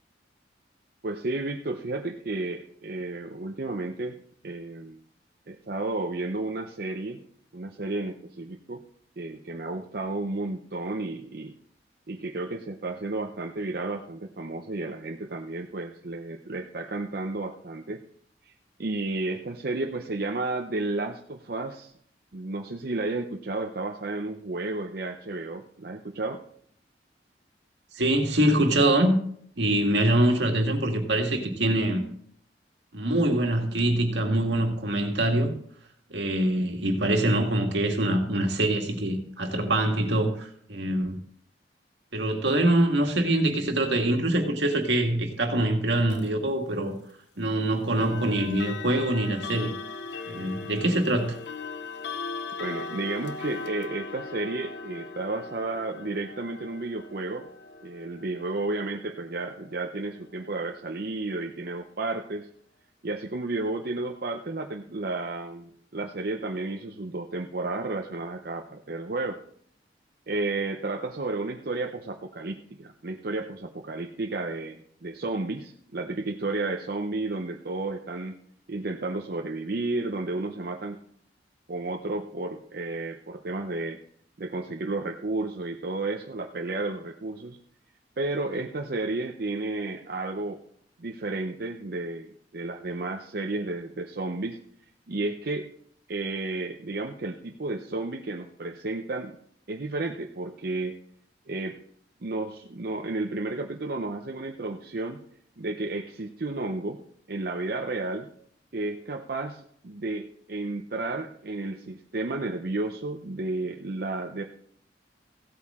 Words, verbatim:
Pues sí, Víctor, fíjate que eh, últimamente eh, he estado viendo una serie, una serie en específico que, que me ha gustado un montón y, y- y que creo que se está haciendo bastante viral, bastante famosa y a la gente también pues le, le está cantando bastante. Y esta serie pues se llama The Last of Us. No sé si la hayas escuchado, está basada en un juego, es de H B O. ¿La has escuchado? Sí, sí he escuchado y me ha llamado mucho la atención porque parece que tiene muy buenas críticas, muy buenos comentarios, eh, y parece, ¿no? Como que es una, una serie así que atrapante y todo, eh, pero todavía no, no sé bien de qué se trata. Incluso escuché eso que está como inspirado en un videojuego, pero no, no conozco ni el videojuego ni la serie. Eh, ¿de qué se trata? Bueno, digamos que eh, esta serie eh, está basada directamente en un videojuego. El videojuego obviamente pues ya, ya tiene su tiempo de haber salido y tiene dos partes. Y así como el videojuego tiene dos partes, la, tem- la, la serie también hizo sus dos temporadas relacionadas a cada parte del juego. Eh, trata sobre una historia posapocalíptica, una historia posapocalíptica de, de zombies, la típica historia de zombies donde todos están intentando sobrevivir, donde unos se matan con otro por, eh, por temas de, de conseguir los recursos y todo eso, la pelea de los recursos. Pero esta serie tiene algo diferente de, de las demás series de, de zombies y es que eh, digamos que el tipo de zombie que nos presentan es diferente porque eh, nos, no, en el primer capítulo nos hacen una introducción de que existe un hongo en la vida real que es capaz de entrar en el sistema nervioso de la, de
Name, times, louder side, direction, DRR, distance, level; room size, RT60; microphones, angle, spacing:
voice 1, 1.0-4.2 4.4-5.0 5.5-7.2 7.5-8.8 9.2-11.5 12.1-18.0 18.4-18.5 18.8-21.9 22.3-26.4 52.6-57.5 57.8-62.5 63.0-69.4 70.3-78.4 78.7-81.0 81.7-84.0 84.4-87.6 88.2-90.6 91.0-94.6 95.1-95.7 96.1-99.4 99.7-101.0 101.5-101.8 102.2-105.2 105.6-107.0 107.3-108.3 108.7-114.4, right 2 dB, 55° right, 3 dB, 0.7 m, -32 dB
voice 2, 27.9-29.2 29.6-32.0 32.9-35.5 36.1-41.2 42.1-46.9 47.4-49.7 50.3-51.4, right 1 dB, 80° right, 3 dB, 1.9 m, -24 dB
sound 1, 46.1-46.3 48.0-60.8, left 4 dB, 70° left, 0.8 m, -39 dB
15.5 x 8.5 x 3.6 m, 0.64 s
head